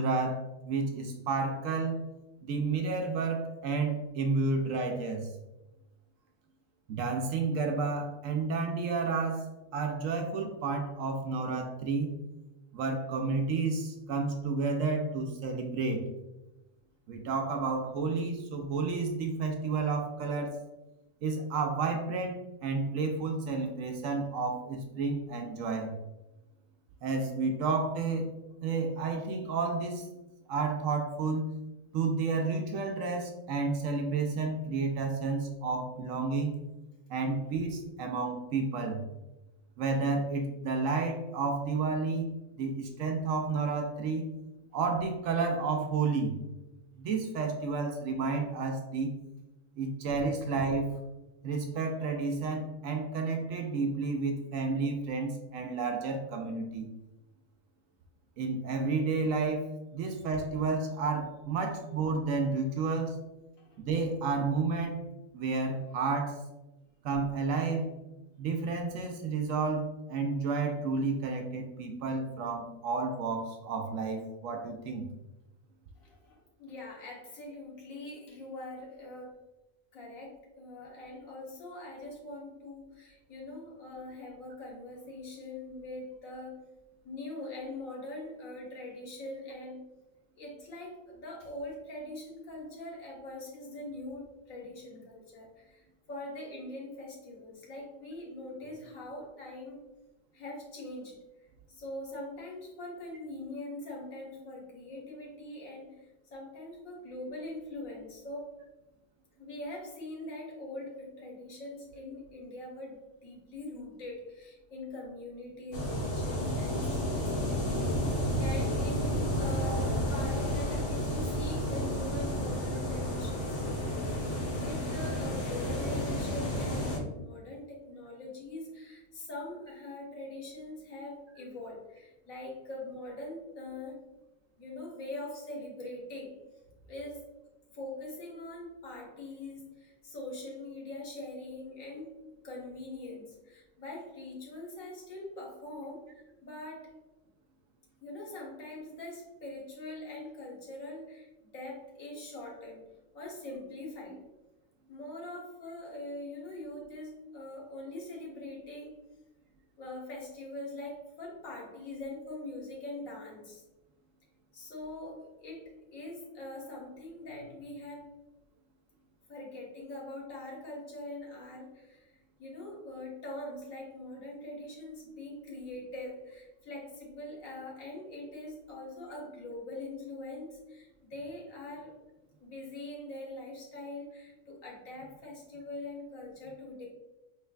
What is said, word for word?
which sparkle the mirror work and embroideries. Dancing Garba and Dandiya Ras are joyful part of Navratri where communities comes together to celebrate. We talk about Holi. So Holi is the festival of colors, is a vibrant and playful celebration of spring and joy. As we talked, eh, eh, I think all these are thoughtful to their ritual dress and celebration create a sense of belonging and peace among people. Whether it's the light of Diwali, the strength of Navratri, or the color of Holi, these festivals remind us the, the cherish life, respect tradition, and connected deeply with family, friends, and larger community. In everyday life, these festivals are much more than rituals. They are moments where hearts come alive, differences resolved, and joy truly connected people from all walks of life. What do you think? Yeah, absolutely. You are uh, correct. Uh, and also, I just want to, you know, uh, have a conversation with the new and modern uh, tradition. And it's like the old tradition culture uh, versus the new tradition culture for the Indian festivals. Like, we notice how time have changed. So sometimes for convenience, sometimes for creativity, and sometimes for global influence. So we have seen that old traditions in India were deeply rooted in community, religion, and simplicity. And in uh, our, and if we see the new and modern traditions, with the uh, globalization and modern technologies, some uh, traditions have evolved, like uh, modern uh, you know way of celebrating is focusing on parties, social media sharing, and convenience, while rituals are still performed. But you know sometimes the spiritual and cultural depth is shortened or simplified. More of uh, uh, you know youth is uh, only celebrating uh, festivals like for parties and for music and dance. So it is uh, something that we have forgetting about our culture and our you know uh, terms, like modern traditions being creative, flexible, uh, and it is also a global influence. They are busy in their lifestyle to adapt festival and culture today.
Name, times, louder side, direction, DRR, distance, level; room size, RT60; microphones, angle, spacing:
voice 1, 0.0-2.0 2.4-5.3 6.9-12.2 12.7-16.1 17.1-20.6 21.2-26.0 27.0-28.3 28.6-30.1 30.5-31.5 31.9-36.5 37.1-39.0 39.8-42.3 42.6-44.3 44.7-46.4 47.0-49.1 49.8-50.9 51.4-56.9 58.4-59.7 59.9-63.2 63.8-65.0 65.3-66.4 67.0-67.9 68.4-75.1, right 4 dB, 75° right, 3 dB, 1.0 m, -31 dB
voice 2, 76.0-79.4 79.9-86.6 87.0-89.9 90.3-99.8 100.3-101.2 101.7-108.6 109.4-117.6 118.4-123.9 124.4-134.0 134.6-136.4 136.9-137.2 137.7-142.2 142.4-146.0 146.4-146.9 148.0-152.8 153.1-154.2 154.9-159.0 159.8-163.6 164.5-168.2 169.3-181.9 182.4-186.9, left 2 dB, 75° left, -2 dB, 1.6 m, -43 dB
sound 1, 115.7-127.0, equal, 60° left, 1.4 m, -31 dB
5.6 x 3.2 x 2.3 m, 1.0 s
omnidirectional pair, 1.4 m